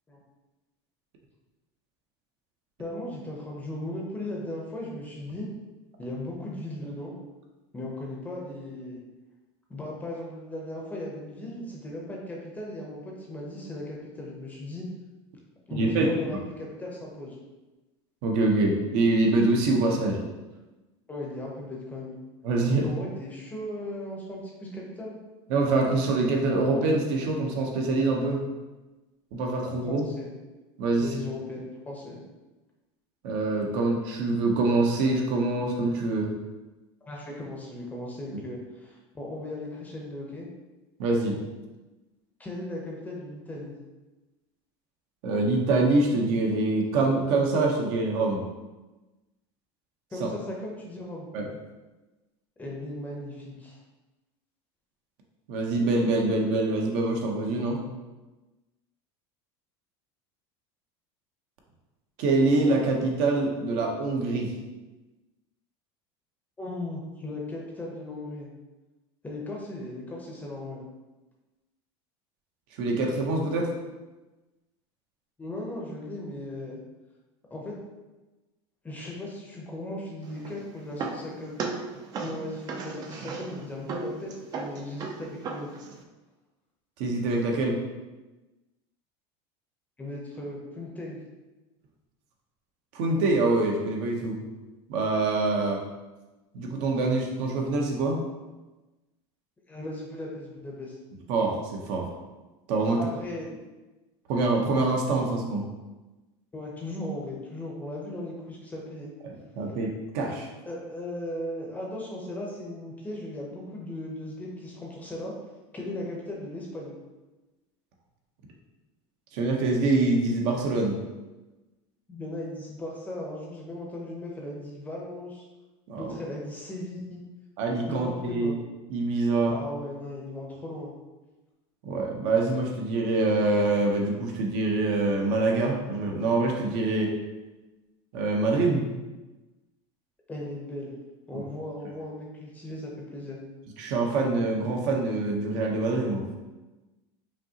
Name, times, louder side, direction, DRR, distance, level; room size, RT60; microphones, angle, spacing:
voice 1, 2.8-5.5 6.0-7.1 7.7-9.0 9.7-14.8 15.7-17.4 21.1-22.2 22.7-25.1 29.9-30.3 31.0-32.2 37.0-40.5 42.4-43.7 50.1-51.3 52.6-53.8 66.6-68.5 69.2-70.8 75.4-76.8 77.5-77.8 78.8-81.6 82.2-85.8 90.0-91.2 99.7-101.0 102.9-103.5 106.5-109.1 110.7-115.3 115.7-117.0 122.1-125.4 126.0-127.2 127.9-128.5 129.5-130.9 140.3-141.0 141.3-143.4, left 1 dB, 10° left, -2 dB, 0.7 m, -37 dB
voice 2, 15.7-16.1 18.2-20.2 22.4-22.9 25.5-28.4 29.3-30.0 30.8-31.2 33.2-36.3 41.0-41.4 45.2-48.4 50.2-50.3 51.3-51.5 55.5-57.8 62.2-64.5 72.8-73.7 87.0-87.8 92.9-94.4 94.9-95.8 96.5-98.2 101.3-102.1 102.7-103.0 104.3-105.6 109.2-110.5 119.3-121.0 125.9-126.2 127.6-128.5 128.9-129.6 131.8-137.1 138.1-138.8 141.3-141.4 143.8-146.2, right 2 dB, 60° right, 1 dB, 0.8 m, -25 dB
sound 1, 80.2-86.0, right 4 dB, 30° right, 0.4 m, -37 dB
5.2 x 2.8 x 2.8 m, 1.1 s
supercardioid pair, 155°, 14 cm